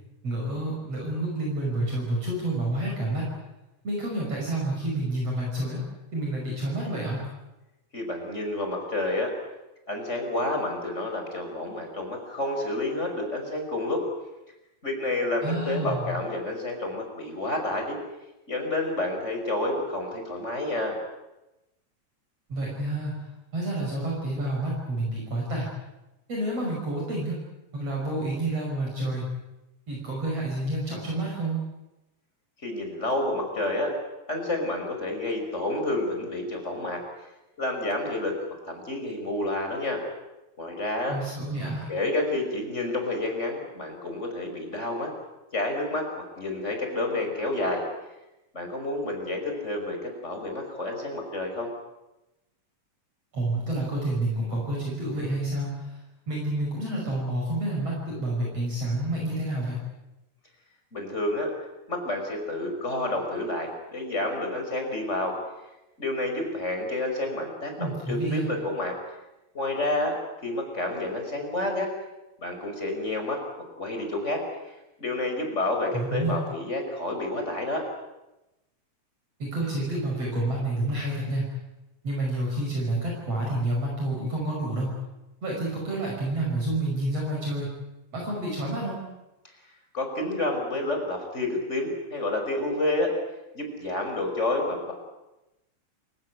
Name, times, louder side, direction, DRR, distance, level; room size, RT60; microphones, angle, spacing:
voice 1, 0.2-3.3 3.8-5.8 6.1-7.2 15.4-16.1 22.5-23.2 23.5-25.7 26.3-27.4 27.7-29.3 29.9-31.6 41.1-41.9 53.3-56.0 56.3-59.8 67.8-68.5 75.9-76.4 79.4-81.5 82.0-84.9 85.4-87.7 88.1-89.0, right 1 dB, 50° right, -2 dB, 6.7 m, -29 dB
voice 2, 7.9-9.3 9.9-14.0 14.8-18.0 18.5-21.0 32.6-33.9 34.3-37.0 37.6-38.4 38.7-40.0 40.6-41.2 41.9-45.1 45.5-47.8 48.5-51.7 60.9-61.5 61.9-65.3 66.0-68.9 69.5-70.1 70.4-71.9 72.4-73.4 73.8-74.4 75.0-77.8 89.9-93.1 93.5-94.9, left 2 dB, 20° left, 3 dB, 5.8 m, -29 dB
28.0 x 17.0 x 9.6 m, 0.98 s
omnidirectional pair, 3.4 m